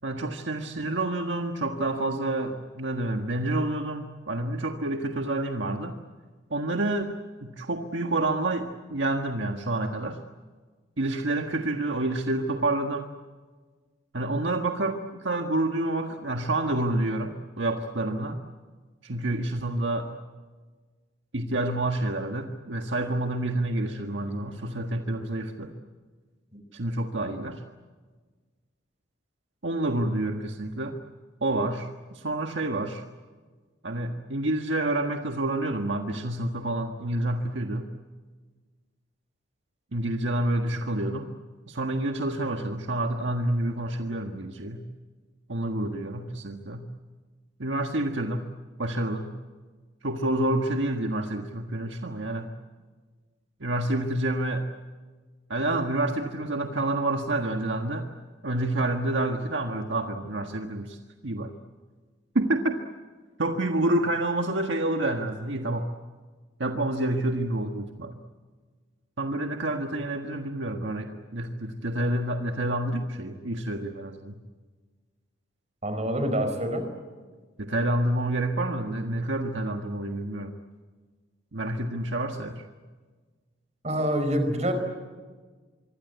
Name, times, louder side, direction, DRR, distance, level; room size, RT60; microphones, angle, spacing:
voice 1, 0.0-6.0 6.5-10.2 11.0-13.1 14.1-18.4 19.0-20.1 21.3-25.7 26.7-27.6 29.6-31.0 31.4-31.9 32.1-33.0 33.8-37.9 39.9-41.3 41.7-44.8 45.5-46.8 47.6-48.4 48.8-49.3 50.0-52.5 53.6-54.7 55.5-58.1 58.4-61.0 61.2-61.5 62.3-62.8 63.4-65.9 66.6-68.2 69.2-74.3 77.6-80.5 81.5-82.6, right 1 dB, 70° right, 4 dB, 1.6 m, -28 dB
voice 2, 75.8-76.8 83.8-84.7, right 1 dB, 35° right, 7 dB, 4.9 m, -26 dB
25.5 x 24.5 x 8.2 m, 1.4 s
head